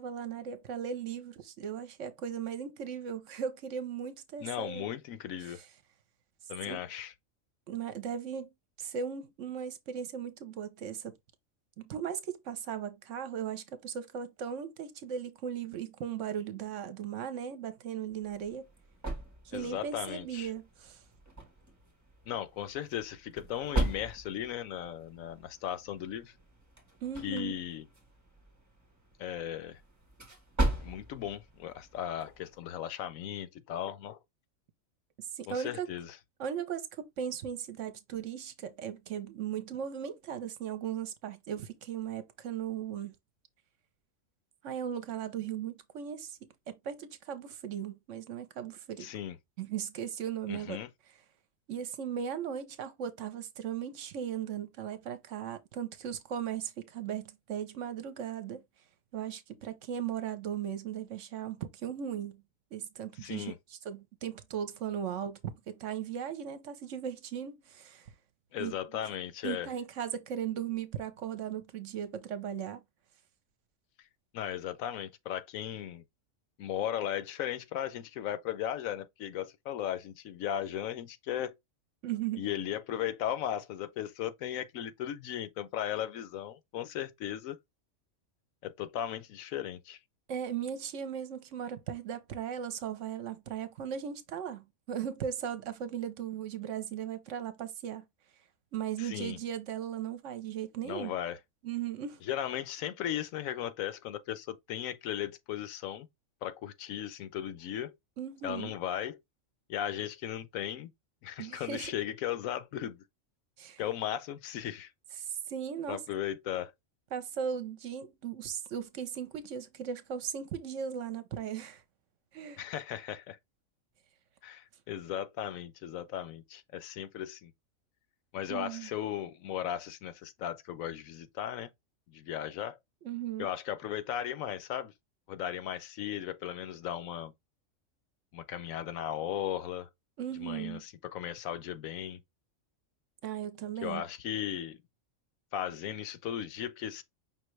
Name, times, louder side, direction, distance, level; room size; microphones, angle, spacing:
voice 1, 0.0-4.9 6.7-6.8 7.7-8.5 8.8-11.1 11.8-18.7 19.4-21.0 27.0-27.6 35.2-35.9 36.4-43.1 44.6-49.1 49.6-50.8 51.7-58.6 59.1-62.4 62.7-65.4 65.7-68.1 68.6-68.8 69.4-72.8 82.0-82.4 90.3-98.0 98.7-101.1 101.6-102.2 108.2-108.7 111.4-111.9 113.6-113.8 115.5-116.0 117.1-121.8 122.3-122.6 128.5-128.9 133.0-133.5 140.2-140.8 143.2-144.0, right 8 dB, 70° right, 1.0 m, -37 dB
voice 2, 4.4-5.6 6.5-7.1 19.5-20.5 22.3-26.3 27.2-27.8 29.2-29.8 30.8-34.2 35.5-36.2 49.0-49.4 50.5-50.9 63.2-63.6 68.5-69.7 74.3-76.0 76.6-81.6 82.4-87.6 88.6-90.0 99.0-99.4 100.8-101.4 102.2-106.1 106.4-108.0 108.4-109.2 109.7-110.9 111.2-113.0 113.8-114.9 115.9-116.7 122.6-123.4 124.4-127.5 128.3-131.7 132.1-132.8 133.4-134.9 135.3-137.3 138.3-139.9 140.3-142.2 143.8-144.8 145.5-147.0, left 10 dB, 85° left, 1.1 m, -36 dB
sound 1, 18.1-32.6, right 1 dB, 15° right, 1.4 m, -39 dB
5.4 x 2.9 x 3.1 m
omnidirectional pair, 1.4 m